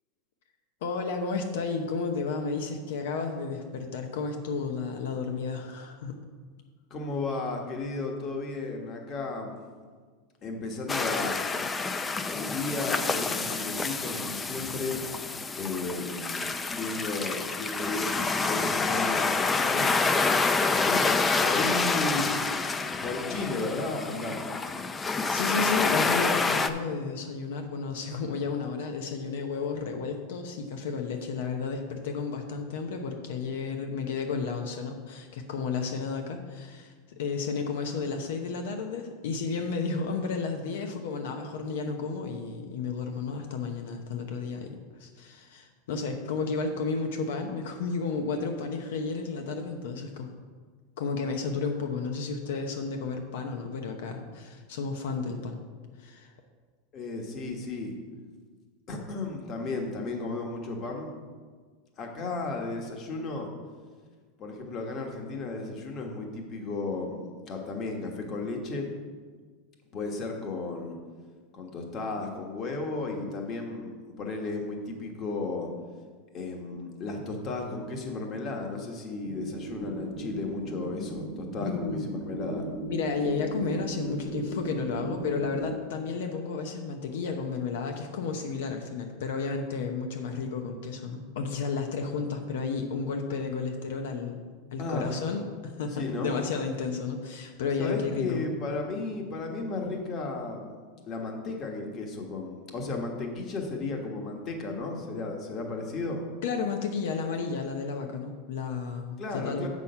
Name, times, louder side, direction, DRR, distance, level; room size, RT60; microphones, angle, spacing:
voice 1, 0.8-6.2 25.1-50.3 51.0-55.6 56.0-56.3 81.6-82.1 82.9-94.4 94.7-98.4 106.4-109.7, left 4 dB, 80° left, 4 dB, 0.8 m, -32 dB
voice 2, 6.9-9.5 10.4-11.4 12.3-15.0 15.6-16.4 16.7-19.9 20.8-22.4 23.0-24.5 56.9-57.9 58.9-61.1 62.0-63.5 64.4-68.9 69.9-71.0 71.5-75.7 76.3-82.7 94.8-95.1 95.9-96.3 97.8-100.7 101.1-106.2 109.2-109.7, left 3 dB, 35° left, 2 dB, 1.4 m, -34 dB
sound 1, 10.9-26.7, left 4 dB, 15° left, 0.4 m, -28 dB
sound 2, 79.2-85.8, right 2 dB, 50° right, 0.8 m, -37 dB
7.2 x 6.2 x 5.7 m, 1.5 s
supercardioid pair, 145°, 0 cm